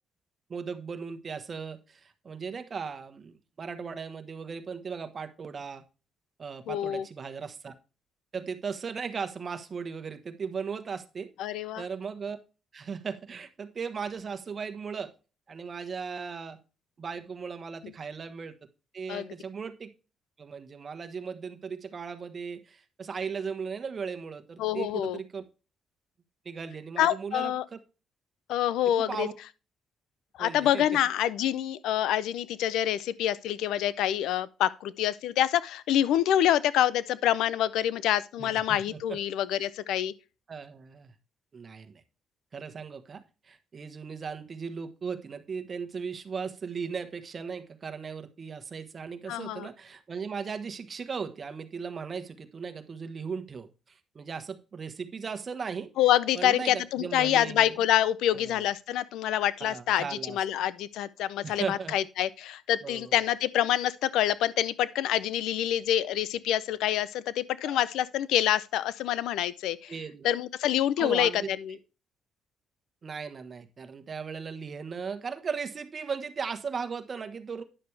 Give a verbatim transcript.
मोदक बनवून ते असं म्हणजे नाही का अं, मराठवाड्यामध्ये वगैरे पण ते बघा पाटोडा, अ, हो. पातोड्याची भाजी रस्सा. तर ते तसं नाही का असं मासवडी वगैरे तर ती बनवत असते. अरे वाह! तर मग अ, तर ते माझ्या सासूबाईंमुळं आणि माझ्या बायकोमुळं मला ते खायला मिळतं. ते अगदी. त्याच्यामुळं टिकतं म्हणजे मला जे मध्यंतरीच्या काळामध्ये कसं आईला जमलं नाही ना वेळेमुळं, तर हो, ते हो, कुठेतरी हो. कमी निघाली आणि का माझ्या अ, मुलाला खरं अ, हो, ते खूप अगदीच. आवडतं आता बघा ना, म्हणजे. आजीनी अ, आजीनी तिच्या ज्या रेसिपी असतील किंवा ज्या काही अ, पाककृती असतील, त्या असं लिहून ठेवल्या होत्या का हो त्याचं प्रमाण वगैरे म्हणजे आज तुम्हाला माहीत होईल वगैरे असं काही? अ, नाही, नाही. खरं सांगू का? ही जुनी जाणती जी लोकं होती ना, ती त्यांचा विश्वास लिहिण्यापेक्षा नाही का करण्यावरती असायचं आणि हां, कसं होतं ना, हां. म्हणजे माझी आजी शिक्षिका होती. आम्ही तिला म्हणायचो, की "तू नाही का तुझं लिहून ठेव." म्हणजे असं रेसिपीचं असं नाही, हो, अगदी. पण कारण की नाही का आता तुझे तुमच्याही म्हणे आज बायकोला उपयोगी झालं हं, असतं ना, तुम्हाला वाटलं असतं हां, आजीची झालं मला असतं. आजीचा हातचा मसाले भात खायचा आहे. तर ती हो. त्यांना ते प्रमाण नसतं कळलं, पण त्यांनी पटकन आजीने लिहिलेली जे रेसिपी असेल, काही असेल, तर ते पटकन वाचलं असतं आणि केलं असतं, असं मला म्हणायचंय. केलं. तर मग तसं लिहून हो, ठेवलंय का अगदी त्यांनी? ते नाही ना, नाही. कारण त्यावेळेला लिहिणं कारण का रेसिपी म्हणजे ते असं भाग होतं ना, की तो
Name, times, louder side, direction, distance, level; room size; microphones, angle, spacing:
voice 1, 0.5-5.8 6.4-7.7 8.3-11.3 11.7-12.4 12.7-15.1 15.5-16.6 17.0-18.5 18.9-19.9 20.4-25.4 26.4-27.8 29.0-29.3 30.4-30.8 38.4-39.2 39.6-39.7 40.5-41.1 41.5-42.0 42.5-55.9 56.3-57.8 58.3-58.6 59.6-60.4 61.4-61.9 62.8-63.2 67.6-67.8 69.9-70.3 71.0-71.8 73.0-77.6, right 5 dB, 40° right, 1.2 m, -37 dB
voice 2, 6.7-7.0 11.4-11.8 19.1-19.3 24.6-25.2 27.0-27.6 28.5-29.3 30.4-40.1 49.3-49.7 56.0-69.9 70.2-71.7, left 12 dB, 90° left, 0.5 m, -26 dB
10.0 x 6.7 x 3.3 m
cardioid pair, 90°, 0 cm